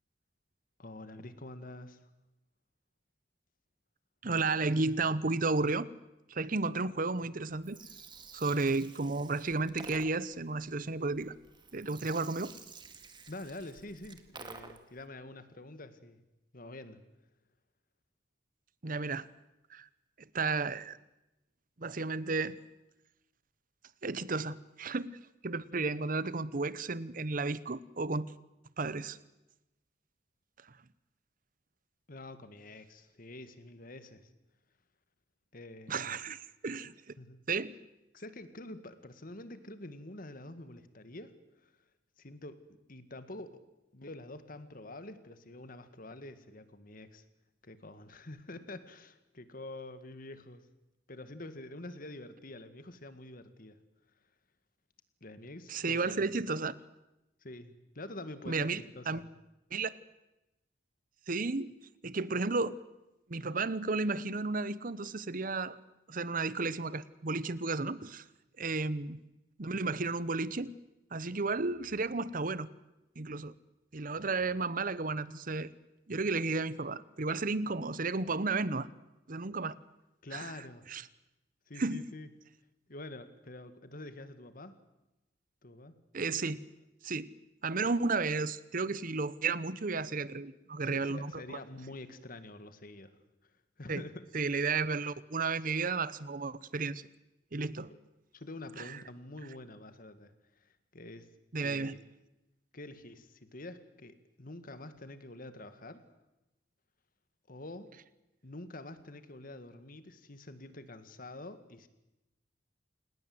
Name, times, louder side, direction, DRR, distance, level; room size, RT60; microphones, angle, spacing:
voice 1, 0.8-2.1 13.3-16.2 16.5-17.0 32.1-34.3 35.5-36.2 37.2-37.4 38.1-41.3 41.6-41.7 42.2-42.6 42.9-43.6 43.9-47.2 47.6-50.7 51.1-53.8 55.2-56.2 57.4-59.3 80.2-80.9 81.7-82.3 82.9-84.8 85.6-86.0 90.8-93.2 93.8-94.2 94.5-94.7 97.9-98.0 98.3-101.3 101.6-102.0 102.7-106.0 107.5-107.9 108.4-111.9, left 2 dB, 50° left, 11 dB, 1.9 m, -47 dB
voice 2, 4.2-5.9 6.3-7.8 8.3-11.3 11.7-12.5 18.8-19.3 19.7-19.9 20.3-21.0 21.8-22.5 24.0-25.2 25.4-28.3 28.8-29.2 35.9-36.9 37.5-37.7 55.7-56.7 58.5-59.2 59.7-59.9 61.3-61.7 62.0-62.8 63.3-65.8 66.1-68.2 68.6-69.2 69.6-70.7 71.1-72.7 73.2-73.5 73.9-75.7 76.1-78.9 79.3-79.8 80.3-80.5 80.9-81.0 81.8-82.0 86.1-86.6 87.0-87.3 87.6-91.6 93.9-94.0 94.3-97.0 97.5-97.9 98.8-99.0 101.5-102.0, right 3 dB, 50° right, 18 dB, 0.9 m, -33 dB
Gurgling, 7.5-15.0, right 5 dB, 25° right, 2.0 m, -51 dB
28.0 x 19.5 x 7.9 m, 0.96 s
head